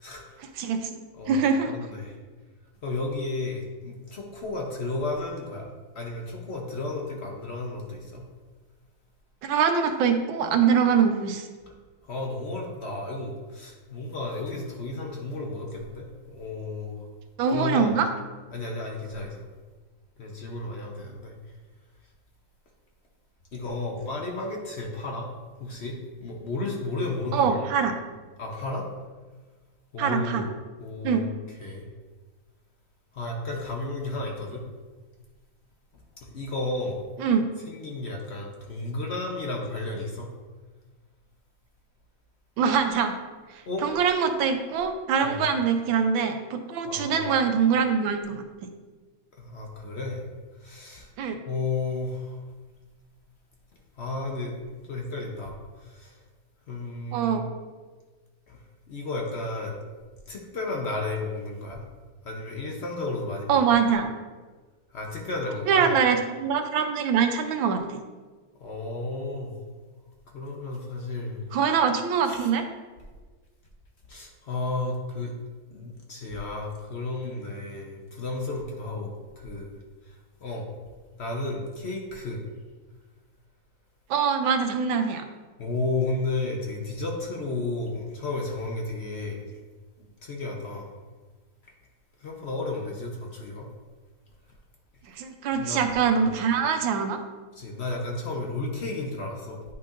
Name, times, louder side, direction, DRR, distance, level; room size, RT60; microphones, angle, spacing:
voice 1, 0.0-0.5 1.1-2.2 2.8-5.7 5.9-8.2 12.0-17.1 17.5-18.0 18.5-19.4 20.2-21.3 23.5-25.3 25.6-27.7 28.4-28.9 29.9-30.5 30.8-31.3 31.6-31.8 33.1-34.6 36.2-37.0 37.7-40.3 43.7-43.9 45.2-45.4 46.8-47.3 49.3-50.2 50.6-51.1 51.5-52.4 54.0-54.5 54.8-56.2 56.7-57.5 58.5-58.6 58.9-59.8 60.3-61.8 62.2-63.8 64.9-65.9 68.6-69.7 70.3-71.5 72.3-72.5 74.1-75.3 75.7-79.8 80.0-80.2 80.4-80.7 81.2-82.4 85.6-89.5 90.2-90.9 92.2-93.7 95.6-95.8 96.1-96.3 97.5-99.6, left 2 dB, 55° left, 0 dB, 0.7 m, -33 dB
voice 2, 0.6-1.0 1.3-1.7 9.4-11.5 17.4-18.1 27.3-28.0 30.0-30.5 31.0-31.2 37.2-37.5 42.6-43.1 43.8-48.7 51.2-51.4 57.1-57.5 63.5-64.1 65.7-68.0 71.5-72.6 84.1-85.2 95.1-97.2, right 6 dB, 85° right, 6 dB, 1.4 m, -24 dB
9.3 x 5.7 x 2.5 m, 1.4 s
omnidirectional pair, 2.1 m